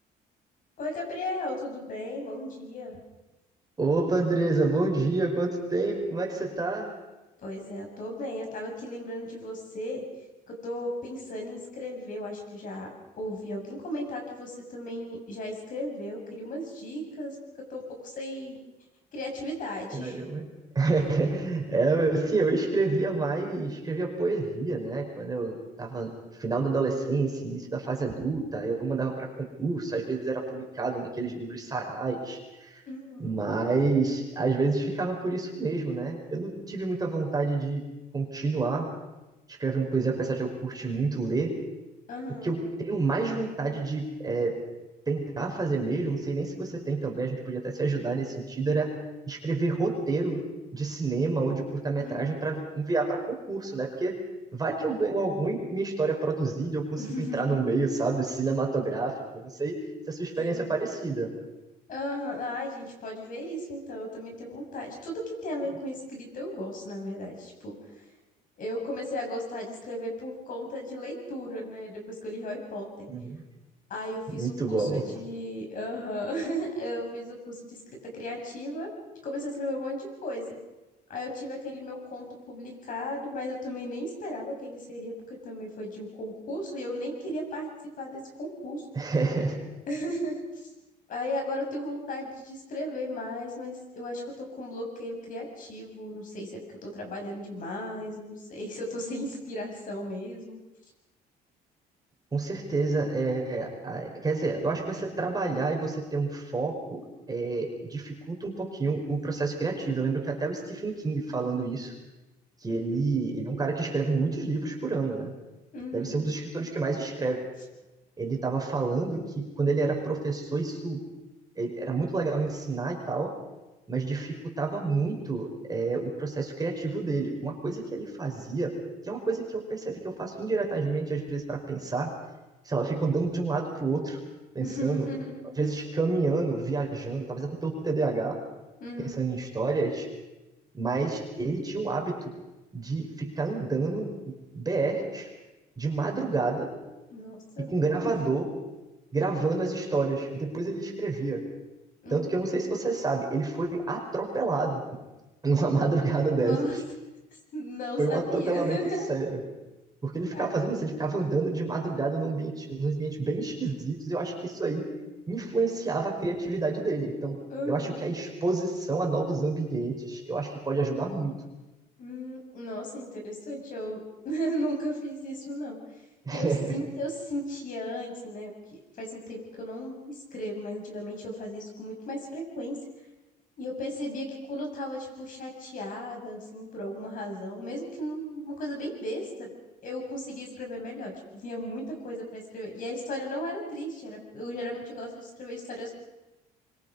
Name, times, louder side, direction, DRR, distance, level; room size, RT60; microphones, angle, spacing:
voice 1, 0.8-3.0 7.4-10.0 10.5-12.9 13.2-17.4 17.7-18.6 19.1-20.2 21.0-21.1 32.9-33.3 42.1-42.5 52.0-52.3 57.0-57.6 60.4-60.7 61.9-67.7 68.6-73.1 73.9-78.9 79.2-80.5 81.1-87.7 88.0-88.9 89.9-90.7 91.1-100.6 112.7-113.1 115.7-116.3 134.6-135.8 138.8-139.3 147.1-147.7 148.0-148.1 152.0-152.3 156.4-156.8 157.5-159.2 160.3-160.7 167.5-168.0 172.0-175.8 176.3-182.8 183.6-189.5 189.8-195.9, equal, 50° left, 1 dB, 7.5 m, -35 dB
voice 2, 3.8-6.9 19.9-20.5 20.7-32.8 33.2-37.8 38.1-38.9 39.5-41.6 42.4-44.6 45.1-48.9 49.3-50.4 50.7-54.2 54.5-59.8 60.1-61.3 73.1-73.4 74.3-75.1 88.9-89.7 102.3-111.9 112.6-115.3 115.9-117.5 118.2-121.0 121.6-123.4 123.9-132.1 132.6-134.2 134.5-135.1 135.6-138.4 139.0-140.1 140.7-142.3 142.7-145.3 145.8-146.7 147.6-148.5 149.1-151.4 152.1-154.8 155.4-156.8 158.0-159.4 160.0-164.9 165.3-167.4 167.7-171.3 176.2-176.8, right 3 dB, 20° right, 1 dB, 4.9 m, -29 dB
25.0 x 24.5 x 5.5 m, 1.0 s
cardioid pair, 110°, 17 cm